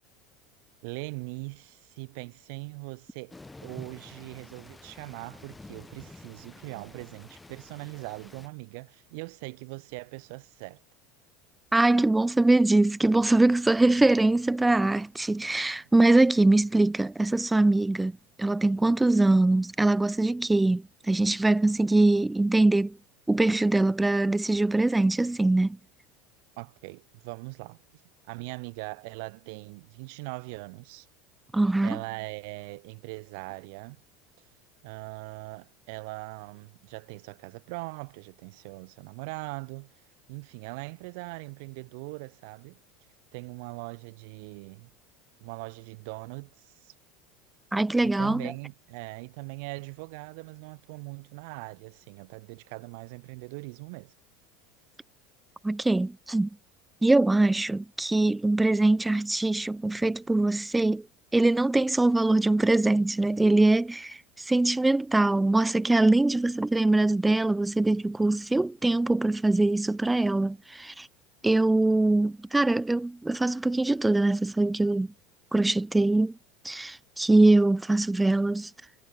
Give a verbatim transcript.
Lenice, pensei em você hoje e resolvi te chamar porque eu preciso criar um presente personalizado para uma amiga e eu sei que você é a pessoa certa. Ai, que bom saber disso. Que bom saber que eu sou referência para arte. Mas aqui, me explica, essa sua amiga, ela tem quantos anos? Ela gosta de quê? A gente vai conseguir entender o perfil dela para decidir o presente, assim, né? Ok, vamos lá. A minha amiga, ela tem vinte e nove anos, Aham. ela é empresária, ah, ela já tem sua casa própria, já tem seu, seu namorado, enfim, ela é empresária, empreendedora, sabe? Tem uma loja de uma loja de donuts. Ai, que E legal. também, é, e também é advogada, mas não atua muito na área, assim, ela tá dedicada mais ao empreendedorismo mesmo. Ok. E eu acho que um presente artístico feito por você, ele não tem só o valor de um presente, né? Ele é sentimental. Mostra que além de você ter lembrado dela, você dedicou o seu tempo para fazer isso para ela. Eu, cara, eu, eu faço um pouquinho de tudo, né? Você sabe que eu crocheteio, que eu faço velas.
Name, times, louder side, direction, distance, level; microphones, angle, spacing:
voice 1, 0.8-3.3 3.6-10.8 15.8-15.9 26.6-28.0 28.3-31.1 31.8-34.0 34.8-39.9 40.3-42.8 43.3-44.9 45.4-46.9 48.0-54.1, right 30 dB, 70° right, 3.0 m, -41 dB
sound 1, 3.3-8.5, left 2 dB, 10° left, 4.5 m, -49 dB
voice 2, 11.7-23.0 23.3-25.8 31.5-32.0 47.7-48.5 55.6-56.5 57.0-61.1 61.3-71.1 71.4-75.1 75.5-76.4 76.6-78.7, right 2 dB, 10° right, 1.3 m, -23 dB
supercardioid pair, 100°, 0 cm